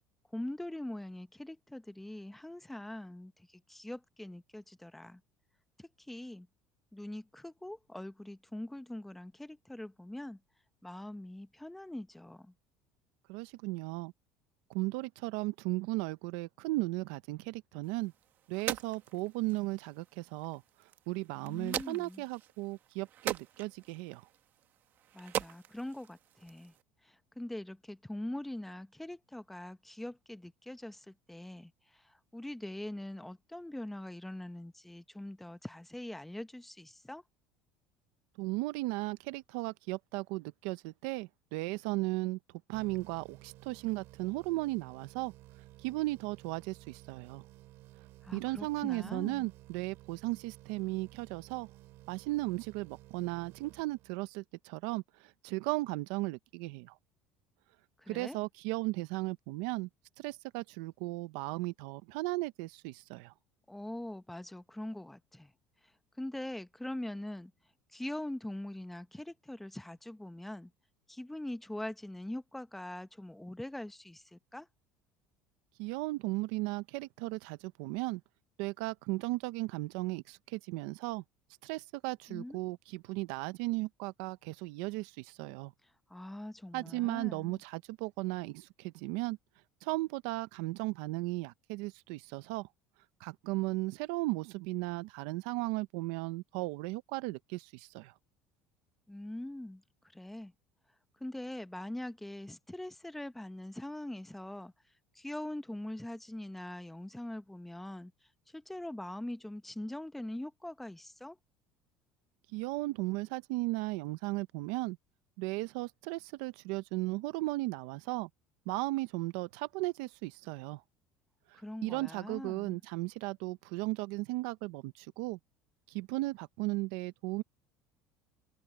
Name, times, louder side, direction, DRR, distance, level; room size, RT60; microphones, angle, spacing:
voice 1, 0.3-5.2 5.8-6.5 6.9-10.4 10.8-12.5 21.4-22.2 25.1-26.7 27.0-37.2 48.2-49.5 58.0-58.4 63.7-65.5 66.2-67.5 67.9-70.7 71.1-74.7 82.3-82.6 86.1-87.6 99.1-99.8 100.1-100.5 101.2-104.7 105.1-108.1 108.5-111.4 121.6-122.8, left 1 dB, 5° left, 0.8 m, -43 dB
voice 2, 13.3-14.1 14.7-18.1 18.5-20.6 21.1-24.2 38.4-42.4 42.7-45.3 45.8-47.4 48.3-51.7 52.1-56.9 58.1-59.9 60.2-63.3 75.8-78.2 78.6-81.2 81.6-85.7 86.7-89.4 89.8-92.7 93.2-98.1 112.5-115.0 115.4-118.3 118.7-120.8 121.5-125.4 125.9-127.4, right 21 dB, 85° right, 0.7 m, -36 dB
sound 1, 17.8-26.8, right 11 dB, 45° right, 1.5 m, -43 dB
sound 2, 42.7-54.4, right 17 dB, 60° right, 4.6 m, -55 dB
open air
cardioid pair, 145°, 5 cm